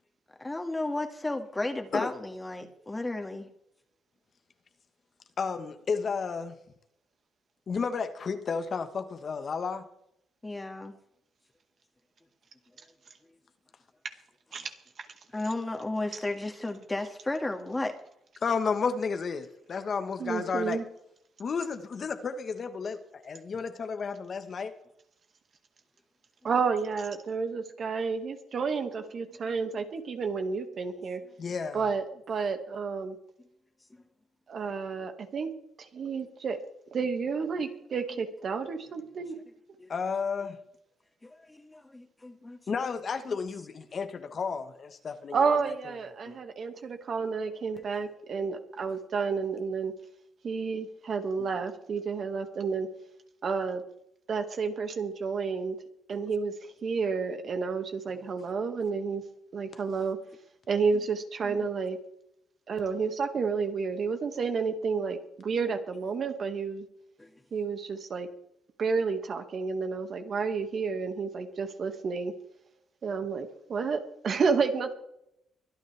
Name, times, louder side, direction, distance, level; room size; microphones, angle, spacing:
voice 1, 0.4-3.5 10.4-11.0 14.6-14.7 15.3-17.9 39.8-39.9 41.2-42.6 43.3-43.4 46.3-46.4 61.4-61.6 67.2-67.3, left 2 dB, 15° left, 2.1 m, -34 dB
voice 2, 5.4-6.6 7.7-9.9 18.4-20.8 21.4-24.7 31.4-31.9 39.9-40.6 42.7-45.6, left 5 dB, 45° left, 1.3 m, -32 dB
voice 3, 20.2-20.8 26.4-31.2 31.7-33.2 34.5-35.5 35.9-36.6 36.9-39.4 45.3-49.9 50.4-52.9 53.4-53.8 54.3-55.8 56.1-56.5 56.8-59.2 59.5-60.2 60.7-62.0 62.7-66.9 67.5-68.3 68.8-72.3 73.0-74.9, right 5 dB, 50° right, 2.0 m, -30 dB
24.0 x 9.7 x 3.5 m
cardioid pair, 110°, 0 cm